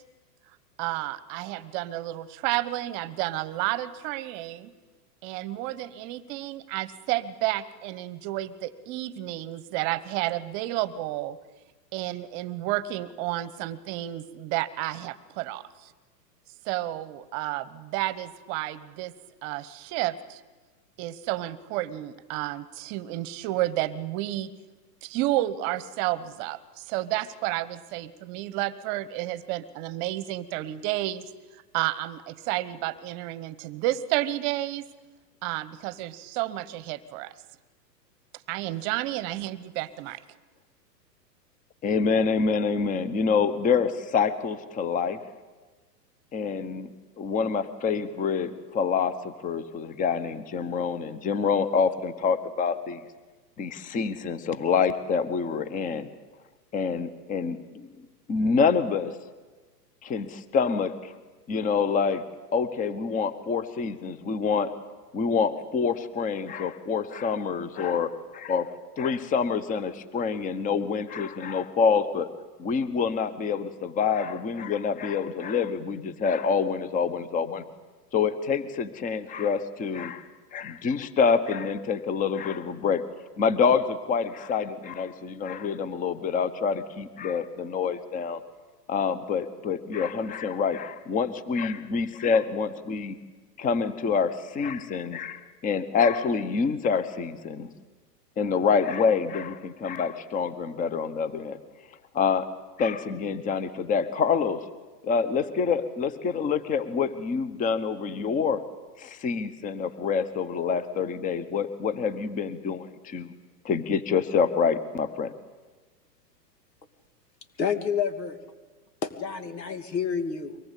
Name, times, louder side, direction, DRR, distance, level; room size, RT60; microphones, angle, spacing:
voice 1, 0.8-4.7 5.2-11.4 11.9-15.9 16.7-19.1 19.4-20.4 21.0-24.5 25.0-31.2 31.7-34.9 35.4-37.3 38.5-40.2, right 15 dB, 35° right, 17 dB, 1.0 m, -31 dB
voice 2, 41.8-45.2 46.3-53.0 53.6-56.1 56.7-57.9 58.3-59.1 60.0-61.1 61.5-62.2 62.5-64.7 65.1-72.3 72.6-77.6 78.1-83.0 83.4-88.4 88.9-93.2 93.6-97.7 98.4-101.6 102.1-102.5 102.8-104.6 105.0-108.6 109.0-113.3 113.6-115.3, left 5 dB, 15° left, 14 dB, 1.0 m, -27 dB
voice 3, 117.6-118.4 119.0-120.6, left 7 dB, 85° left, 9 dB, 2.7 m, -29 dB
24.0 x 19.0 x 8.4 m, 1.3 s
hypercardioid pair, 125°, 49 cm